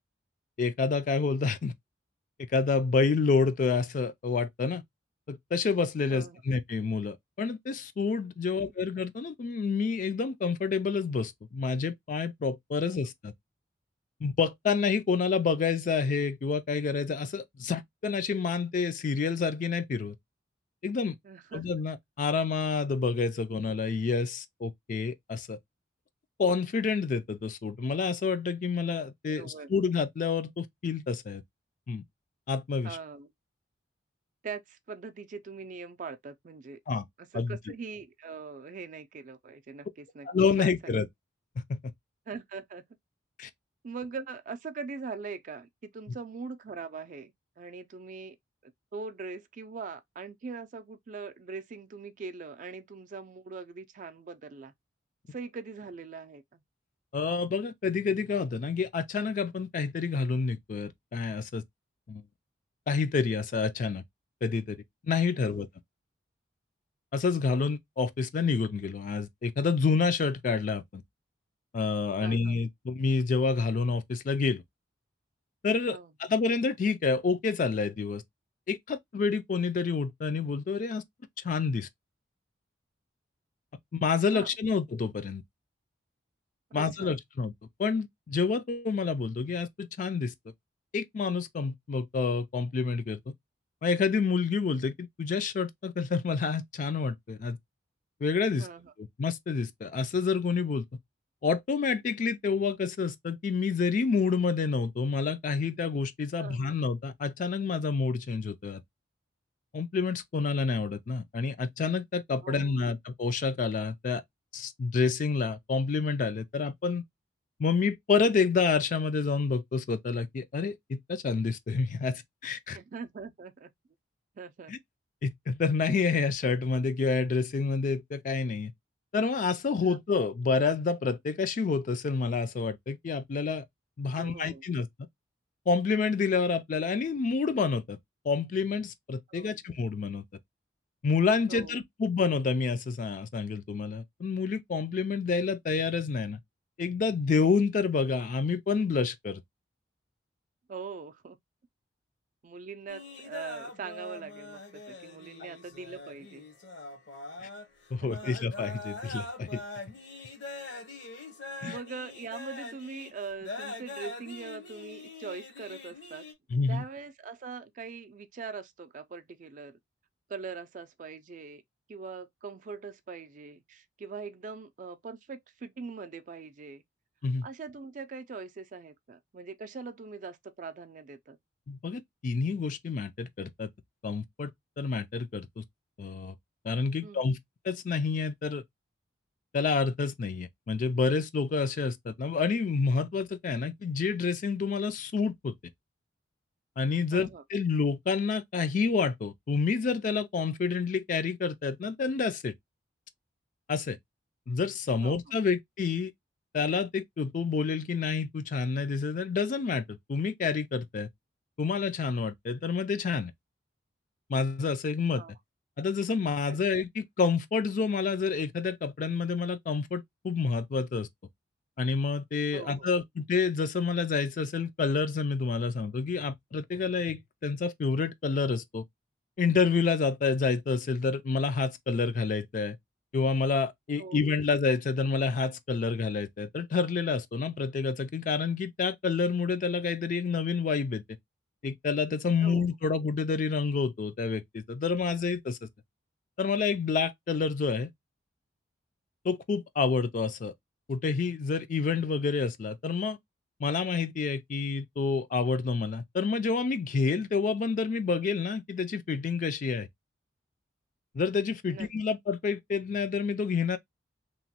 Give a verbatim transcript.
एखादा काय बोलतात, एखादा बैल लोळतोय असं वाटतं ना, तर तसे बसलेले हो. असतात नेहमी मुलं. पण ते सूट जेव्हा वेअर करतो ना, तुम्ही मी एकदम कम्फर्टेबलच बसतो. माझे पाय प्रॉपरच असतात. बघतानाही कोणाला बघायचं आहे किंवा काय करायचं असं झटकन अशी मान ते सीरियलसारखी नाही फिरवत. एकदम बोलतात ना, आरामात बघायचं कोणाला. येस, ओके असं. कॉन्फिडंट देतं तो सूट. मला असं वाटतं, की मला ते बरोबर. सूट घातल्यावर तो फील तसा आहे. हं, आत्मविश्वास. हां. त्याच पद्धतीचे तुम्ही नियम पाळतात म्हणजे. हां, असं अगदी. कसंही अ, हे नाही केलं पाहिजे. नक्कीच, नक्कीच. अलाऊ छान नाही करत. सांगितलं. मग अ, असं कधी झालंय का, की तुमचा मूड खराब आहे आणि तुम्ही तो ड्रेस किंवा आणखीन असं कुठलं ड्रेसिंग तुम्ही केलं आणि तुमचा मूड अगदी छान बदलला? असंही कधी झालेलं आहे का? अ, बघा कधी-कधी काय होतं ना, की अचानक आपण काहीतरी घालून निघतोय. काय असंच अ, काहीतरी असं अचानक कधीतरी. नाही ठरवत आपण. असंच घालून ऑफिसला निघून गेलो. आज एखादा जुना शर्ट काढला आपण अ, हां, हां. आणि तो मी जेव्हा घालून ऑफिसला गेलो. तर हां. आतापर्यंत ठीक आहे, ओके चाललाय दिवस. एकाच वेळी कोणीतरी उठतं आणि बोलतो, "अरे, आज तू छान दिसतो." माझं लक्ष हां. नव्हतं तोपर्यंत. माझं अच्छा. लक्ष नव्हतं. पण जेव्हा तो मला बोलतो, की "आज तू छान दिसतोय." एक माणूस कं अ, कॉम्प्लिमेंट करतो. मग एखादी मुलगी बोलते, की "तुझ्या शर्टचा कलर मला आज छान वाटतोय. आज वेगळा हां, दिसतोय हां. तू. मस्त दिसतोय." असं जर कोणी बोलतं, ऑटोमॅटिकली तेव्हा कसं असतं, की मी जरी मूडमध्ये नव्हतो, मला काही त्या गोष्टीचा हां, हां. भान नव्हता. अचानक माझा मूड चेंज होतोय आता. कॉम्प्लिमेंट्स कोणाला नाही आवडत ना आणि अचानक त्या हो. कपड्यांना, त्या पोशाखाला, त्या ड्रेसिंगला कॉम्प्लिमेंट आले, तर आपण मग मी परत एकदा आरशामध्ये जाऊन बघतो स्वतःला, की "अरे, इतका छान दिसतोय मी आज." इतकं तर नाही आहे या शर्टमध्ये किंवा या ड्रेसिंगमध्ये इतकं काही नाहीये. तर मग असं हां. होतं. बऱ्याचदा प्रत्येकाशी होत असेल मला असं वाटतं, की आपल्याला भान हो, हो. माहिती नसतं. कॉम्प्लिमेंट दिल्यावर आपल्याला आणि मूड बनवतात. कॉम्प्लिमेंट्स हो. प्रत्येकाचे मूड बनवतात. मुलांचे तर हो. खूप बनवतात मी असं सा सांगेल तुम्हाला. पण मुली कॉम्प्लिमेंट द्यायला तयारच नाही ना. एकदा देऊन तर बघा, आम्ही पण ब्लश करतो. हो. मुलींनाच अ, सांगावं लागेल मग तसं, की मुलींनी आता दिलं पाहिजे. हो, दिलं पाहिजे, दिलं पाहिजे. मग अ, यामध्ये तुम्ही अ, तुमचे ड्रेसिंग जेव्हा तुम्ही चॉईस करत असतात, हं, हं. त्यावेळेस असा काही विचार असतो का पर्टिक्युलर? कलर असाच पाहिजे किंवा कम्फर्टच पाहिजे किंवा एकदम अ, परफेक्ट फिटिंगमध्ये पाहिजे. हं, हं. अशा तुमच्या काही चॉईसेस आहेत का? म्हणजे कशाला तुम्ही जास्त प्राधान्य देतात? बघा तिन्ही गोष्टी मॅटर करतात. कम्फर्ट तर मॅटर करतोच. अ, कारण की हं, हं. कम्फर्टच नाहीये तर त्याला अर्थच नाहीये. म्हणजे बरेच लोकं असे असतात ना आणि महत्वाचं काय आहे ना, की जे ड्रेसिंग तुम्हाला सूट होते आणि जर हां, हां. ते लोकांना काही वाटो, तुम्ही जर त्याला कॉन्फिडेंटली कॅरी करतायत ना, देन दॅट्स इट. असं आहे. जर हो, हो. समोरचा व्यक्ती त्याला ते तो बोलेल, की "नाही, तू छान नाही दिसत आहे." Doesn't matter. तुम्ही कॅरी करताय. तुम्हाला छान वाटतंय, तर मग ते छान आहे. माझं असं एक मत आहे. हां. आता जसं माझं आहे, अच्छा. की कम्फर्ट जो मला जर एखाद्या कपड्यांमध्ये मला कम्फर्ट खूप महत्त्वाचा असतो. आणि मग ते हो, हो. आता कुठे जसं मला जायचं असेल कलरचं मी तुम्हाला सांगतो, की आप प्रत्येकाला एक त्यांचा फेव्हरेट कलर असतो. इंटरव्ह्यूला जाता जायचं असेल, तर मला हाच कलर घालायचा आहे किंवा मला इ हो, हो. इव्हेंटला जायचं आहे, तर मला हाच कलर घालायचा आहे. तर ठरलेला असतो ना प्रत्येकाचा, की कारण की त्या कलरमुळे त्याला काहीतरी एक नवीन वाइब येते. एक त्याला त्याचा हो, मूड हो. थोडा कुठेतरी रंगवतो त्या व्यक्तीचा. तर माझंही तसंच आहे. तर मला एक ब्लॅक कलर जो आहे, तो खूप आवडतो असं. कुठेही जर इव्हेंट वगैरे असला, तर मग मला माहिती आहे, की तो आवडतो मला. तर मग जेव्हा मी घेईल, तेव्हा पण तर मी बघेल ना, की त्याची फिटिंग कशी आहे. जर त्याची फिटिंग मला नक्की. परफेक्ट येत नाही, तर मी तो घेणार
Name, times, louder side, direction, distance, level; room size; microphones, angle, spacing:
voice 1, 0.6-1.7 2.4-4.8 5.3-13.3 14.2-20.1 20.8-21.1 21.5-25.6 26.4-31.4 31.9-32.0 32.5-33.0 36.9-37.0 37.3-37.6 40.3-41.1 41.6-41.8 43.4-43.5 57.1-61.6 62.1-62.2 62.9-64.0 64.4-64.8 65.0-65.7 67.1-71.0 71.7-74.6 75.6-78.2 78.7-81.0 81.4-81.9 83.9-85.4 86.7-87.5 87.8-90.3 90.9-93.2 93.8-97.6 98.2-98.7 99.2-100.8 101.4-108.8 109.7-114.2 114.5-117.0 117.6-122.8 124.7-124.8 125.2-128.7 129.1-133.6 134.0-134.9 135.7-138.0 138.2-140.2 141.0-146.4 146.8-149.4 157.4-157.5 157.9-159.6 161.6-161.8 166.5-166.8 177.2-177.4 181.7-183.7 184.0-184.5 184.8-185.6 186.0-186.3 186.6-187.4 187.6-188.6 189.5-195.5 196.8-202.5 203.7-204.0 204.5-206.1 206.5-211.1 211.6-213.3 214.3-215.2 215.8-221.1 221.8-228.8 229.4-232.8 233.1-241.0 241.6-245.6 246.4-247.9 249.2-250.5 250.9-253.2 253.6-259.9 261.1-263.8, left 5 dB, 45° left, 0.3 m, -28 dB
voice 2, 6.1-6.4 8.5-8.7 21.2-21.7 23.5-23.6 29.3-29.7 32.8-33.3 34.4-36.8 37.2-40.3 40.6-41.0 42.3-42.8 43.8-48.4 48.6-54.7 55.3-56.6 65.4-65.6 72.2-72.6 75.9-76.1 84.3-84.5 86.7-87.1 98.6-98.9 106.4-106.6 112.4-112.8 122.7-123.7 124.4-124.7 129.9-130.0 134.2-134.6 139.3-139.6 141.5-141.8 150.7-151.4 152.4-156.5 158.2-158.3 161.6-166.3 166.7-169.8 170.3-171.6 171.9-176.8 177.4-181.4 187.0-187.2 197.1-197.4 205.0-205.2 215.2-215.3 216.5-216.8 222.5-222.9 234.0-234.4 242.4-242.7 261.7-261.9, right 5 dB, 45° right, 0.4 m, -42 dB
sound 1, 152.9-166.3, left 2 dB, 70° left, 0.9 m, -42 dB
2.9 x 2.1 x 2.8 m
head